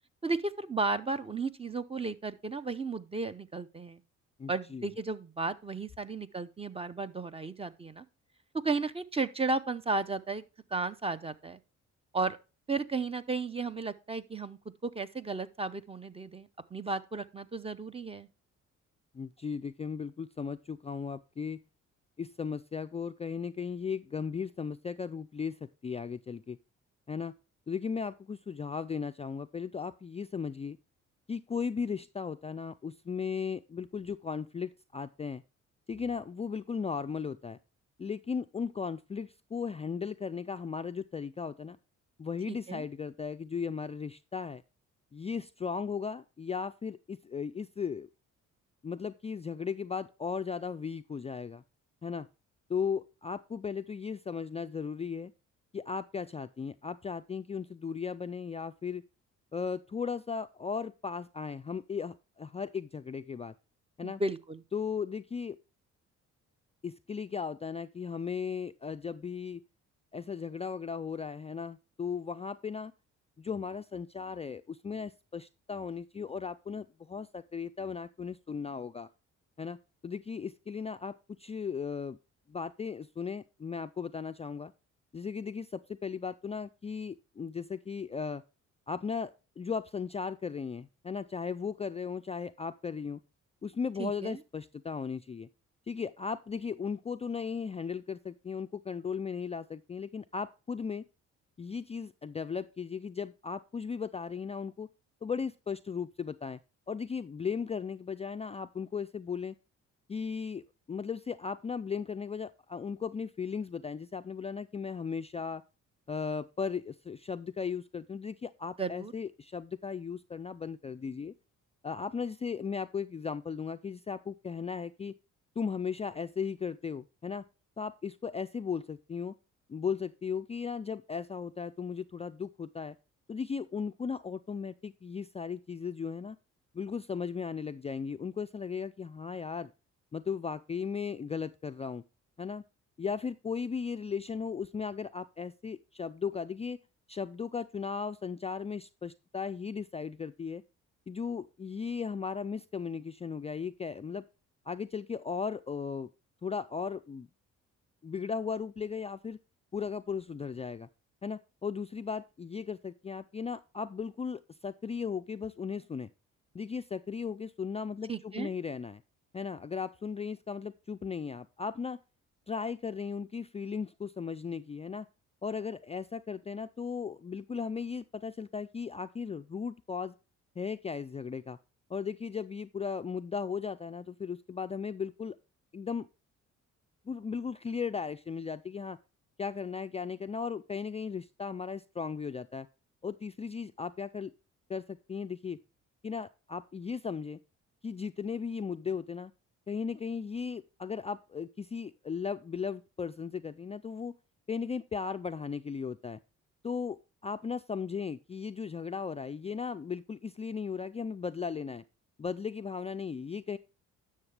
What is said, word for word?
तो देखिए फिर बार-बार उन्हीं चीज़ों को लेकर के ना वही मुद्दे निकलते हैं। और जी। देखिए जब बात वही सारी निकलती है, बार-बार दोहराई जाती है ना, तो कहीं न कहीं चिड़चिड़ापन-सा आ जाता है, एक थकान-सा आ जाता है। और फिर कहीं न कहीं ये हमें लगता है कि हम खुद को कैसे गलत साबित होने दे दें, अपनी बात को रखना तो ज़रूरी है। जी, देखिए मैं बिल्कुल समझ चुका हूँ आपकी इस समस्या को और कहीं न कहीं ये एक गंभीर समस्या का रूप ले सकती है आगे चल के, है ना? तो देखिए मैं आपको कुछ सुझाव देना चाहूँगा। पहले तो आप ये समझिए कि कोई भी रिश्ता होता है ना, उसमें बिल्कुल जो कॉन्फ्लिक्ट्स आते हैं, ठीक है ना? वो बिल्कुल नॉर्मल होता है। लेकिन उन कॉन्फ्लिक्ट्स को हैंडल करने का हमारा जो तरीका होता है ना, वही ठीक है। डिसाइड करता है कि जो ये हमारा रिश्ता है, ये स्ट्रॉन्ग होगा या फिर इस अ, इस मतलब कि इस झगड़े के बाद और ज़्यादा वीक हो जाएगा, है ना? तो आपको पहले तो ये समझना ज़रूरी है कि आप क्या चाहती हैं? आप चाहती हैं कि उनसे दूरियाँ बनें या फिर अ, थोड़ा-सा और पास आएँ हम ए ह हर एक झगड़े के बाद, है ना? बिल्कुल। तो देखिए इसके लिए क्या होता है ना कि हमें अ, जब भी ऐसा झगड़ा-वगड़ा हो रहा है, है ना? तो वहाँ पे ना जो हमारा संचार है, उसमें ना स्पष्टता होनी चाहिए और आपको ना बहुत सक्रियता बना के उन्हें सुनना होगा, है ना? तो देखिए इसके लिए ना आप कुछ अ, बातें सुनें, मैं आपको बताना चाहूँगा। जैसे कि देखिए सबसे पहली बात तो ना कि जैसे कि अ, आप ना जो आप संचार कर रही हैं, है ना? चाहे वो कर रहे हों, चाहे आप कर रही हों, उसमें बहुत ठीक ज़्यादा है। स्पष्टता होनी चाहिए। ठीक है, आप देखिए उनको तो नहीं हैंडल कर सकती हैं, उनको कंट्रोल में नहीं ला सकती हैं, लेकिन आप खुद में ये चीज़ डेवलप कीजिए कि जब आप कुछ भी बता रही हैं ना उनको, तो बड़े स्पष्ट रूप से बताएँ। और देखिए ब्लेम करने के बजाय ना आप उनको ऐसे बोलें कि मतलब जैसे आप ना ब्लेम करने के बजाय अ, उनको अपनी फीलिंग्स बताएँ। जैसे आपने बोला ना कि मैं हमेशा अ, पर स शब्द का यूज़ करती हूँ, तो देखिए आप ज़रूर। ऐसे शब्द का यूज़ करना बंद कर दीजिए। अ, आप ना जैसे मैं आपको एक एग्ज़ाम्पल दूँगा कि जैसे आपको कहना है कि तुम हमेशा ऐसे ही करते हो, है ना? तो आप इसको ऐसे बोल सकती हो बोल सकती हो कि ना जब ऐसा होता है तो मुझे थोड़ा दुःख होता है। तो देखिए उनको ना ऑटोमैटिक ये सारी चीज़ें जो है ना बिल्कुल समझ में आने लग जाएँगी। उनको ऐसा लगेगा कि हाँ यार, मैं तो वाक़ई में गलत कर रहा हूँ, है ना? या फिर कोई भी ये रिलेशन हो उसमें अगर आप ऐसे शब्दों का देखिए शब्दों का चुनाव संचार में स्पष्टता ही डिसाइड करती है कि जो ये हमारा मिसकम्युनिकेशन हो गया, ये क्या मतलब आगे चल के और अ, थोड़ा और बिगड़ा हुआ रूप लेगा या फिर पूरा का पूरा सुधर जाएगा, है ना? और दूसरी बात ये कर सकती हैं आप कि ना आप बिल्कुल सक्रिय होके बस उन्हें सुनें। देखिए सक्रिय होके सुनना मतलब ठीक चुप है। नहीं रहना है, है ना? अगर आप सुन रही हैं इसका मतलब चुप नहीं हैं आप। आप ना ट्राई कर रही हैं उनकी फीलिंग्स को समझने की, है ना? और अगर ऐसा करते हैं ना तो बिल्कुल हमें ये पता चलता है कि आखिर रूट कॉज़ है क्या इस झगड़े का। और देखिए जब ये पूरा मुद्दा हो जाता है ना तो फिर उसके बाद हमें बिल्कुल एकदम बिल बिल्कुल क्लियर डायरेक्शन मिल जाती है कि हाँ, क्या करना है, क्या नहीं करना और कहीं न कहीं रिश्ता हमारा स्ट्रॉन्ग भी हो जाता है। और तीसरी चीज़ आप क्या कर कर सकती हैं देखिए, कि ना आप ये समझें कि जितने भी ये मुद्दे होते हैं ना, कहीं न कहीं ये अगर आप अ, किसी लव बिलव्ड पर्सन से कर रही हैं ना, तो वो कहीं न कहीं प्यार बढ़ाने के लिए होता है। तो आप ना समझें कि ये जो झगड़ा हो रहा है, ये ना बिल्कुल इसलिए नहीं हो रहा है कि हमें बदला लेना है। बदले की भावना नहीं, ये कहीं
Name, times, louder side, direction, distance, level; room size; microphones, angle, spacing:
voice 1, 0.2-4.0 4.5-8.1 8.6-10.4 10.7-11.6 12.1-12.4 12.7-18.3 42.5-42.9 64.0-64.6 94.0-94.4 118.8-119.1 168.1-168.5, right 3 dB, 20° right, 0.6 m, -34 dB
voice 2, 4.4-4.9 19.1-21.6 22.2-26.6 27.1-27.3 27.7-30.8 31.3-35.4 35.9-37.6 38.0-41.8 42.2-44.6 45.1-48.1 48.8-51.6 52.0-52.3 52.7-55.3 55.7-59.0 59.5-63.5 64.0-64.2 64.7-65.6 66.8-69.6 70.1-72.9 73.4-79.1 79.6-79.8 80.0-82.2 82.5-84.7 85.1-88.4 88.9-93.2 93.6-95.5 95.9-101.0 101.6-104.9 105.2-106.6 106.9-109.6 110.1-110.6 110.9-115.6 116.1-121.3 121.8-125.1 125.6-127.4 127.8-129.3 129.7-133.0 133.3-136.4 136.7-139.7 140.1-142.0 142.4-142.6 143.0-146.8 147.1-150.6 151.1-154.2 154.7-156.1 156.4-157.3 158.0-159.4 159.7-160.9 161.2-166.1 166.5-169.0 169.3-172.0 172.5-175.1 175.4-180.1 180.6-181.6 181.9-185.4 185.7-186.1 187.1-189.0 189.4-192.7 193.0-194.3 194.7-195.6 196.0-197.4 197.8-199.3 199.7-204.1 204.5-206.2 206.6-211.8 212.2-213.6, left 6 dB, 20° left, 0.3 m, -36 dB
11.0 x 6.6 x 3.3 m
cardioid pair, 90°, 30 cm